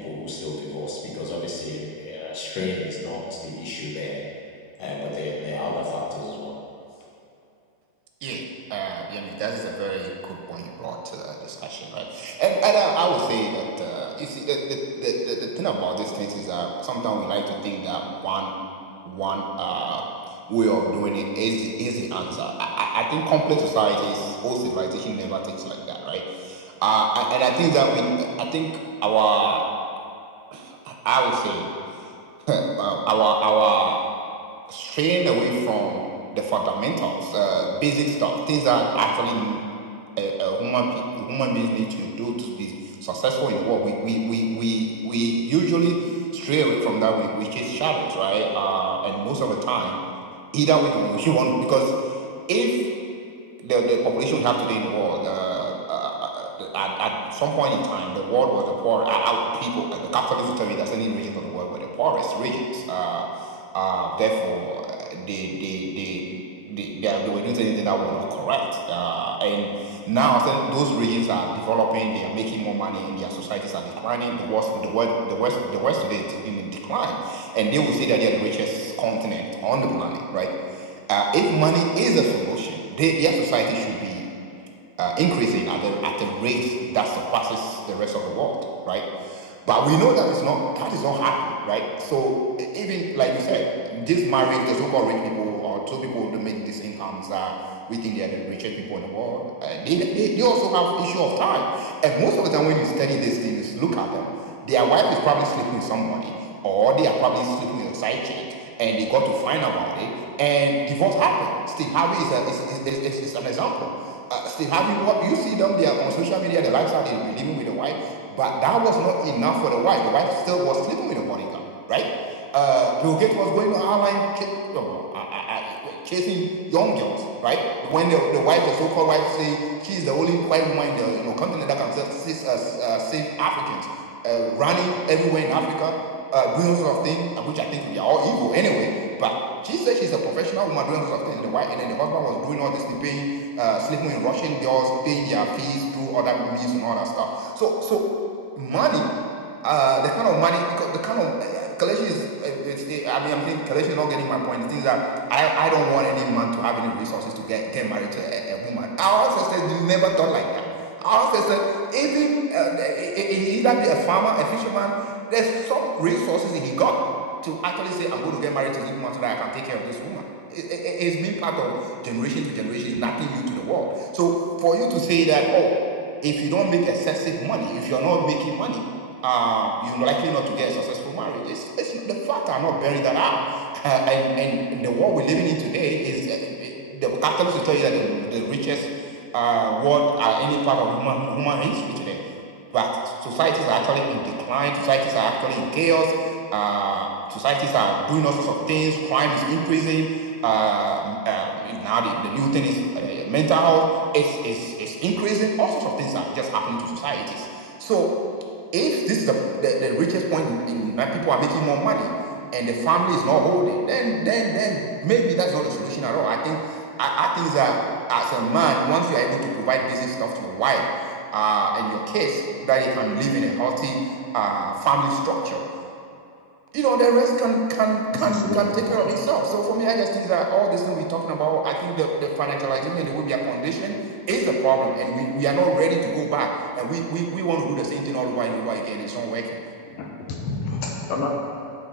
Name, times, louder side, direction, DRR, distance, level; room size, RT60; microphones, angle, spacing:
voice 1, 0.0-4.2 4.8-6.5, left 2 dB, 90° left, -3 dB, 3.2 m, -31 dB
voice 2, 8.7-18.5 19.1-20.0 20.5-28.7 29.0-29.6 30.5-31.7 32.5-34.0 34.7-36.0 36.3-39.6 40.2-50.0 50.5-52.1 52.5-52.8 53.6-63.3 63.7-80.5 80.8-80.9 81.1-84.2 85.0-88.6 88.9-97.5 97.9-104.3 104.6-106.3 106.6-108.5 108.8-110.1 110.4-111.5 111.8-113.9 114.3-121.6 121.9-122.1 122.5-133.9 134.2-135.9 136.3-138.9 139.2-139.4 139.6-143.3 143.6-148.0 148.6-149.1 149.6-155.0 155.3-160.6 161.0-167.0 167.4-170.2 170.5-171.7 172.0-174.3 174.6-175.7 176.2-178.8 179.2-188.9 189.3-192.2 192.7-203.9 204.1-208.1 208.7-212.1 212.5-217.8 218.1-220.9 221.3-224.0 224.3-225.6 226.7-234.0 234.3-236.5 236.8-239.6, right 5 dB, 90° right, 3 dB, 2.5 m, -23 dB
voice 3, 228.1-229.1 237.3-237.4 240.0-241.3, left 3 dB, 75° left, -1 dB, 2.2 m, -27 dB
9.4 x 4.0 x 4.7 m, 2.6 s
omnidirectional pair, 4.4 m